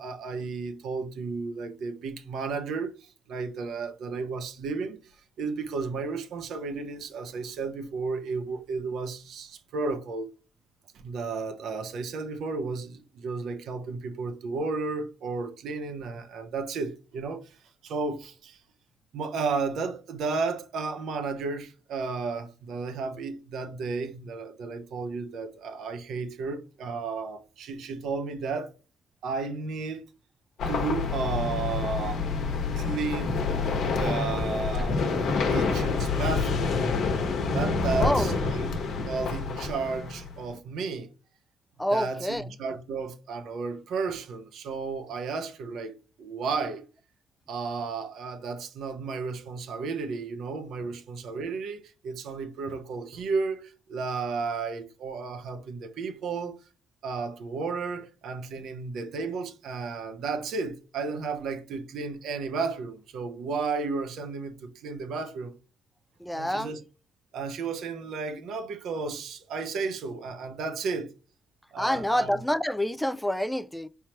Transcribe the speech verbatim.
I, I told to like the big manager like that, uh, that I was leaving is because my responsibilities, as I said before, it, wa- it was protocol. That, as I said before, it was just like helping people to order or cleaning, uh, and that's it, you know. So Mo- uh, that that uh, manager uh, that I have it that day that, that I told you that I I hate her. Uh, she, she told me that I need to uh, clean the kitchen's bathroom. That that's Oh, not in charge of me. That's okay. in charge of another person. So I asked her like, why? uh, uh, that's not my responsibility, you know. My responsibility, it's only protocol here, like uh, helping the people uh, to order and cleaning the tables, and that's it. I don't have like to clean any bathroom, so why you are sending me to clean the bathroom? And she Yeah. says, and she was saying like, no, because I say so, a- and that's it. Ah, and, no, that's and not a reason for anything.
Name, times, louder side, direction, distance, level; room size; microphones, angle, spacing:
voice 1, 0.0-5.0 5.4-10.3 11.0-18.6 19.1-28.7 29.2-30.0 30.7-32.2 32.8-33.4 33.9-35.0 35.5-36.8 37.5-38.7 39.0-41.1 41.9-46.9 47.5-56.6 57.0-65.5 66.3-66.8 67.3-71.1 71.7-72.4, right 4 dB, 75° right, 0.9 m, -33 dB
sound 1, 30.6-40.5, left 4 dB, 70° left, 1.1 m, -27 dB
voice 2, 37.9-38.5 41.8-42.5 66.2-66.7 71.8-73.9, equal, 5° left, 0.3 m, -27 dB
4.4 x 3.5 x 3.0 m
cardioid pair, 100°, 0 cm